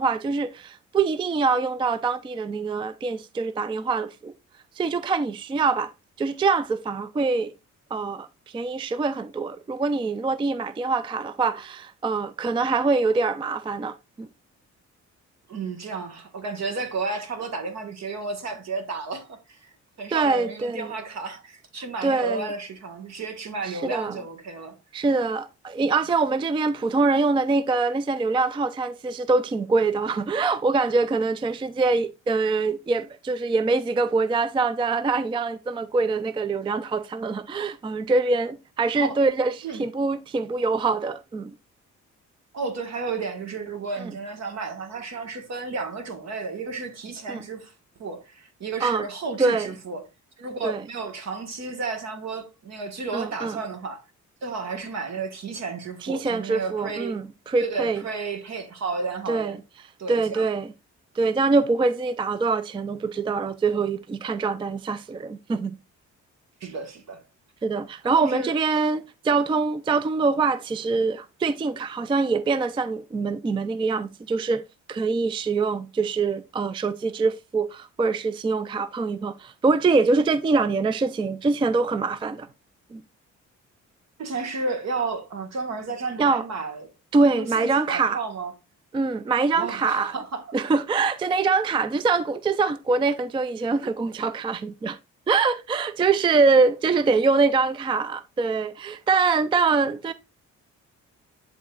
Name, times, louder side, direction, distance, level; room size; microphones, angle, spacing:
voice 1, 0.0-4.3 4.8-5.9 6.2-7.5 7.9-14.3 20.1-20.9 22.0-22.5 23.6-24.1 24.9-41.5 44.0-44.1 47.3-47.4 48.8-49.0 49.4-49.7 50.6-50.8 53.1-53.6 56.0-58.0 59.3-59.6 60.1-60.7 61.2-65.8 67.6-74.6 74.9-82.5 82.9-83.0 86.2-86.4 87.1-88.2 88.9-90.1 90.5-95.0 95.3-100.1, right 4 dB, 15° right, 0.3 m, -24 dB
voice 2, 15.5-19.7 20.0-24.7 37.6-37.7 38.9-39.2 39.6-39.9 42.5-47.7 48.0-50.0 50.4-54.0 54.4-57.2 57.6-59.6 60.0-60.5 66.6-67.2 68.0-68.5 84.2-86.9 87.3-88.5 89.5-90.5, right 4 dB, 60° right, 1.6 m, -32 dB
11.0 x 3.8 x 2.4 m
cardioid pair, 90°, 30 cm